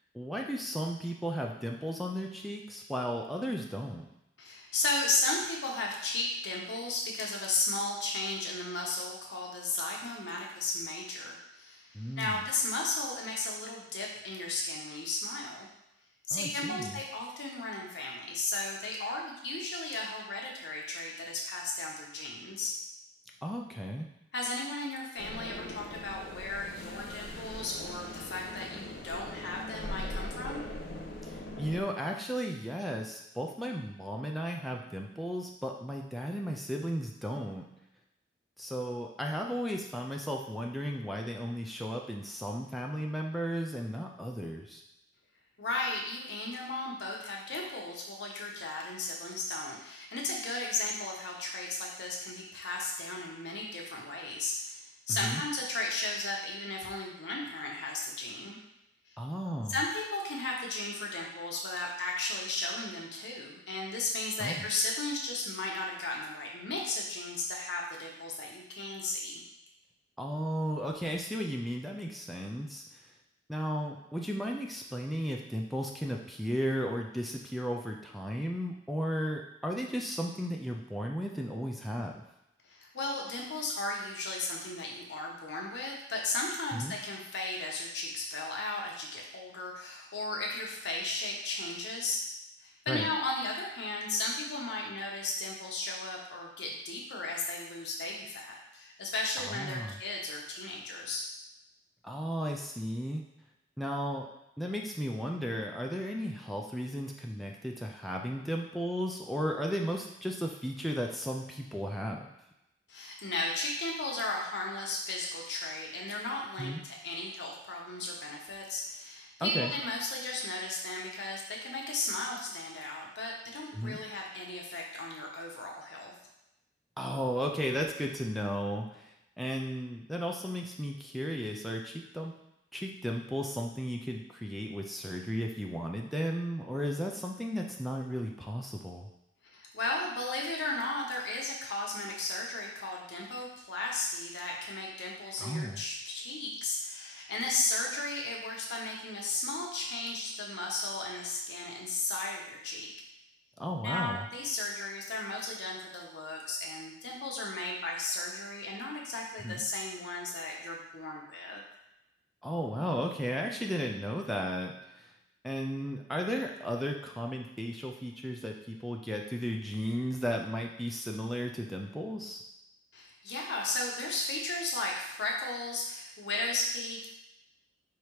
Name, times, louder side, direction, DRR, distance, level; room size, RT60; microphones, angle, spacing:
voice 1, 0.1-4.0 11.9-12.4 16.3-17.0 23.4-24.1 31.2-37.7 38.6-44.8 55.1-55.4 59.2-59.7 64.4-64.7 70.2-72.8 73.5-82.2 86.7-86.9 92.9-93.1 99.4-99.9 102.0-103.2 103.8-104.3 104.6-112.3 116.6-116.8 119.4-119.7 123.7-124.0 127.0-132.3 132.7-139.1 145.4-145.8 153.6-154.2 159.4-159.6 162.4-165.1 165.4-172.4, equal, ahead, -1 dB, 0.3 m, -35 dB
voice 2, 4.4-15.7 16.3-22.7 24.3-30.6 45.6-58.6 59.1-59.2 59.7-69.4 82.7-92.2 92.6-101.2 112.9-126.1 139.4-152.9 153.8-161.6 172.9-177.1, left 2 dB, 75° left, -1 dB, 0.9 m, -35 dB
sound 1, 25.2-31.8, left 1 dB, 60° left, 0.5 m, -41 dB
4.9 x 2.8 x 3.0 m, 0.85 s
head